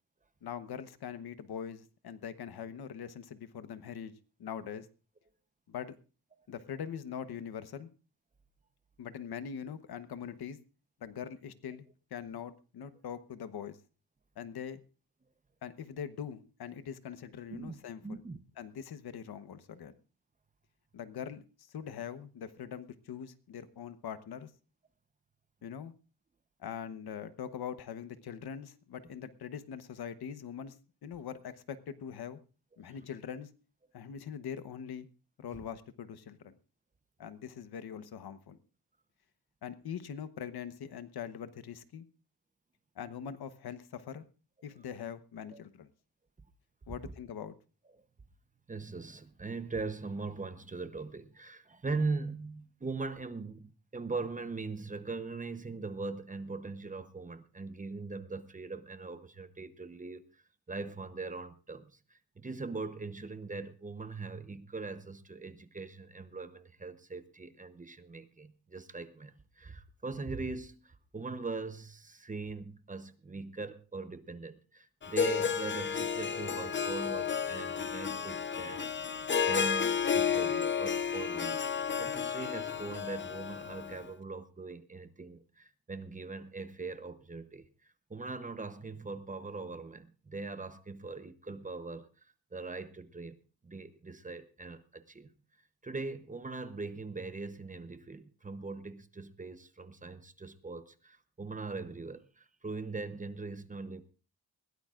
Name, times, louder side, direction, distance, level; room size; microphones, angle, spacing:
voice 1, 0.4-4.1 4.4-4.9 5.7-5.9 6.5-7.9 9.0-10.6 11.0-11.8 12.1-13.8 14.4-14.8 15.6-18.2 18.6-20.0 20.9-24.5 25.6-25.9 26.6-30.8 31.0-32.4 32.8-33.5 33.9-35.1 35.4-36.5 37.2-38.6 39.6-42.1 43.0-44.2 44.6-45.9 46.9-47.6, left 8 dB, 70° left, 1.2 m, -42 dB
voice 2, 18.0-18.4 45.5-45.6 48.7-60.2 60.7-78.9 79.4-87.7 88.1-92.1 92.5-93.4 93.6-95.3 95.8-104.0, right 3 dB, 20° right, 0.9 m, -41 dB
Harp, 75.0-84.0, left 7 dB, 30° left, 0.7 m, -32 dB
21.0 x 16.5 x 2.5 m
wide cardioid pair, 155°, 39 cm